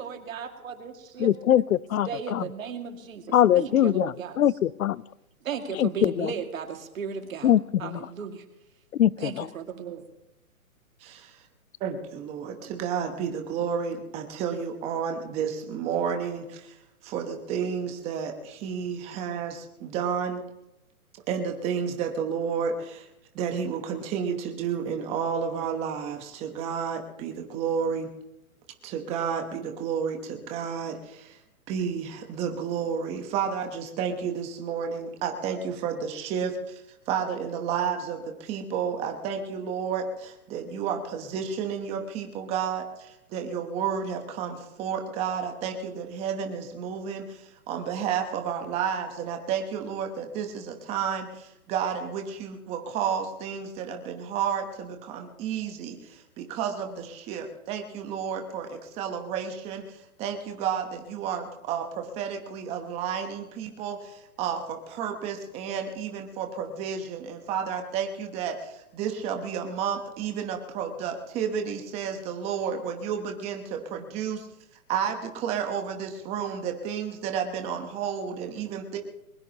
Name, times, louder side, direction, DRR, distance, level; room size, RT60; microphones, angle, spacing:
voice 1, 0.0-1.3 2.1-4.4 5.4-7.5 7.8-8.4 9.2-10.0, right 7 dB, 65° right, 5 dB, 2.3 m, -35 dB
voice 2, 1.2-2.4 3.3-5.0 5.7-6.3 7.4-8.0 8.9-9.5, left 11 dB, 70° left, 21 dB, 0.6 m, -23 dB
voice 3, 11.8-16.8 17.0-20.4 21.3-23.1 23.3-28.1 28.8-31.4 31.7-36.8 37.1-74.5 74.9-79.0, right 7 dB, 15° right, 4 dB, 1.0 m, -31 dB
21.0 x 20.0 x 2.9 m, 0.91 s
hypercardioid pair, 155°, 44 cm